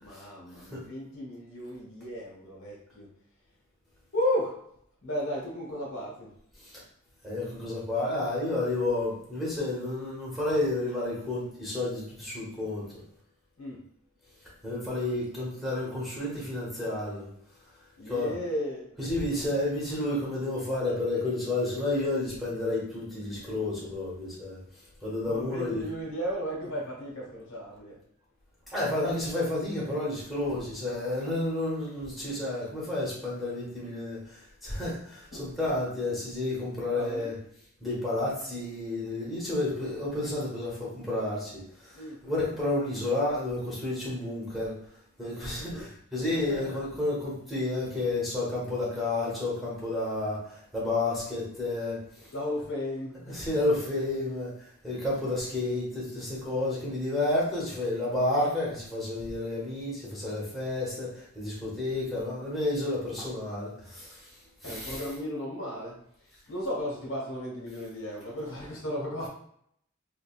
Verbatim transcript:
Mamma, venti milioni di euro, vecchio. Uh! Beh dai, tu con cosa parti? Eh, con cosa parti? Ah, io arrivo, invece non, non farei arrivare i conti, i soldi tutti sul conto. Mm. Farei contattare un consulente finanziario. Yeah. Così mi dice, mi dice lui come devo fare per quei soldi, se no io li spenderei tutti di scrocio proprio. Cioè, vado da uno venti milioni di euro anche fai fatica a scrociarli. Eh, anche se fai fatica però li scroci, cioè, non, non, cioè, come fai a spendere venti milioni? Cioè, sono tanti, eh, se devi comprare dei palazzi, io cioè, ho pensato cosa fa comprarci. Vorrei comprare un'isola dove costruirci un bunker, così, così con, con, con tutti anche so, campo da calcio, campo da, da basket, la Hall of Fame, sì, la Hall of Fame, il campo da skate, tutte queste cose che mi divertono, ci fai la barca che si faccia venire gli amici, faccia le feste, le discoteche, la mia isola personale. È un programmino non male. Non so cosa ti bastano venti milioni di euro per fare questa roba qua.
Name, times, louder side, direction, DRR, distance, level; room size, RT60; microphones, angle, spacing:
voice 1, 0.0-3.1 4.1-4.6 5.0-6.3 13.6-13.8 18.0-19.4 25.2-28.0 35.3-35.6 36.9-37.3 41.9-42.2 45.5-45.9 46.3-46.8 52.3-53.8 64.6-66.0 66.5-69.3, equal, 65° left, -3 dB, 1.3 m, -35 dB
voice 2, 7.2-12.9 14.6-17.3 18.1-18.3 19.0-24.6 25.0-25.8 28.7-37.3 37.8-41.5 41.8-44.8 45.2-52.3 53.3-65.0, left 2 dB, ahead, -7 dB, 1.3 m, -31 dB
5.0 x 2.3 x 2.4 m, 0.69 s
head